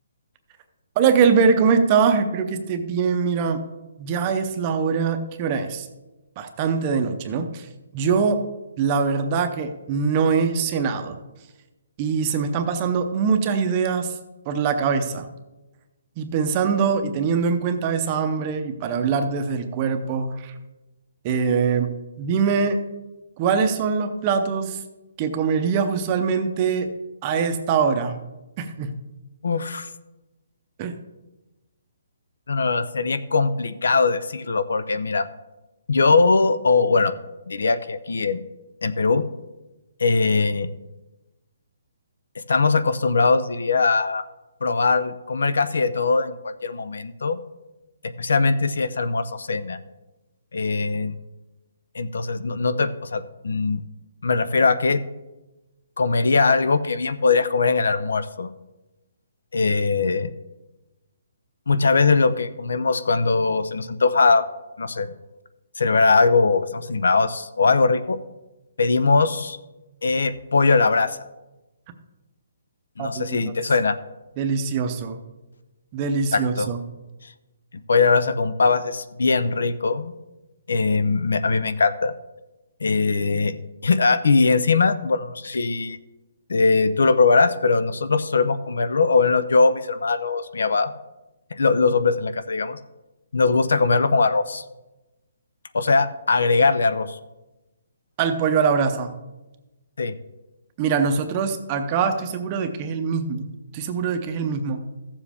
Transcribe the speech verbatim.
Hola Kelber, ¿cómo estás? Espero que estés bien. Mira, ya es la hora, ¿qué hora es? Bastante de noche, ¿no? Yo, la verdad que no he cenado y se me están pasando muchas ideas por la cabeza. Y pensando y teniendo en cuenta esa hambre y para hablar desde el cuerpo, eh, dime, ¿cuáles son los platos que comerías usualmente a esta hora? Uf, no, sería complicado decirlo porque mira, yo, o bueno, diría que aquí en, en Perú eh, estamos acostumbrados, diría, a probar, comer casi de todo en cualquier momento, especialmente si es almuerzo o cena. Eh, entonces, no, no te, o sea, mm, me refiero a que comería algo que bien podrías comer en el almuerzo. Eh, Muchas veces lo que comemos cuando se nos antoja, no sé, celebrar algo, estamos animados o algo rico, pedimos eh, pollo a la brasa. No sé si te Dios, suena. delicioso, Exacto. delicioso. El pollo a la brasa con papas es bien rico. Eh, me- a mí me encanta. Eh, ah, y encima, bueno, no sé si eh, tú lo probarás, pero nosotros solemos comerlo, o bueno, yo, mis hermanos, mi papá, lo- los hombres en la casa, digamos, nos gusta comerlo con arroz. O sea, agregarle arroz. Al pollo a la brasa. Sí. Mira, nosotros acá estoy seguro de que es el mismo. Estoy seguro de que es el mismo.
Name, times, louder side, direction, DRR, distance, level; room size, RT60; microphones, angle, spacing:
voice 1, 1.0-3.6 4.0-5.9 6.4-8.4 8.8-11.2 12.0-14.1 14.5-15.3 16.2-20.5 21.2-21.9 22.2-22.8 23.4-24.8 25.2-26.9 27.2-28.2 28.6-28.9 30.8-30.9 73.0-73.4 74.4-75.2 75.9-76.8 98.2-99.1 100.8-103.5 103.7-104.8, right 6 dB, 20° right, 6 dB, 0.6 m, -23 dB
voice 2, 29.4-29.9 32.5-35.3 35.9-37.1 37.5-38.4 38.8-39.2 40.0-40.7 42.5-44.2 44.6-47.4 48.0-49.8 50.5-51.1 51.9-53.8 54.2-55.0 56.0-58.5 59.5-60.3 61.7-64.5 64.8-65.1 65.8-68.2 68.8-69.6 70.0-71.2 73.0-74.0 76.3-76.7 77.9-80.1 80.7-82.1 82.8-83.6 83.8-86.0 86.5-90.9 91.5-92.8 93.3-94.6 95.7-97.2 100.0-100.1, left 4 dB, 80° left, 13 dB, 0.7 m, -21 dB
14.0 x 7.3 x 3.5 m, 1.1 s
hypercardioid pair, 170°, 0 cm